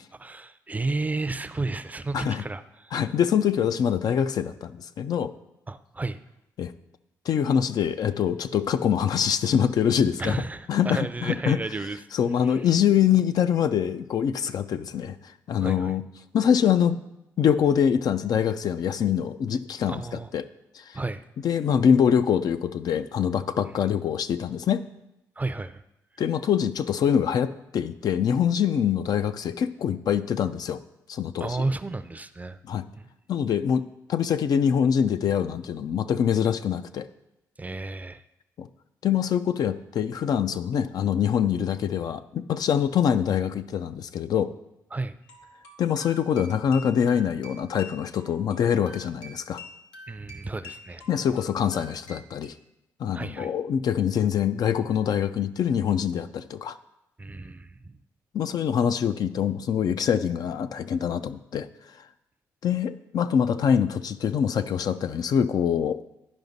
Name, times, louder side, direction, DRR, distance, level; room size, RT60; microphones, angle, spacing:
voice 1, 0.2-3.1 5.7-6.2 10.2-12.0 12.5-12.6 15.6-15.9 19.9-20.3 20.9-21.2 25.4-25.8 31.4-32.6 33.0-33.1 37.6-38.2 44.9-45.1 50.1-51.0 53.1-53.5 57.2-58.0, right 3 dB, 20° right, 12 dB, 0.5 m, -32 dB
voice 2, 2.9-5.3 6.6-6.7 7.3-10.4 10.7-11.6 12.1-15.2 15.5-16.0 16.3-17.0 17.4-20.0 20.3-20.4 20.7-21.0 21.4-24.8 26.2-30.8 31.1-31.6 32.7-32.8 33.3-33.8 34.1-37.1 38.6-38.7 39.0-44.5 45.8-49.6 51.1-52.5 53.0-56.8 58.3-61.7 62.6-66.0, left 8 dB, 65° left, 10 dB, 0.4 m, -24 dB
sound 1, 45.2-52.5, left 2 dB, 90° left, 0.9 m, -47 dB
10.5 x 5.0 x 4.0 m, 0.88 s
supercardioid pair, 55°, 7 cm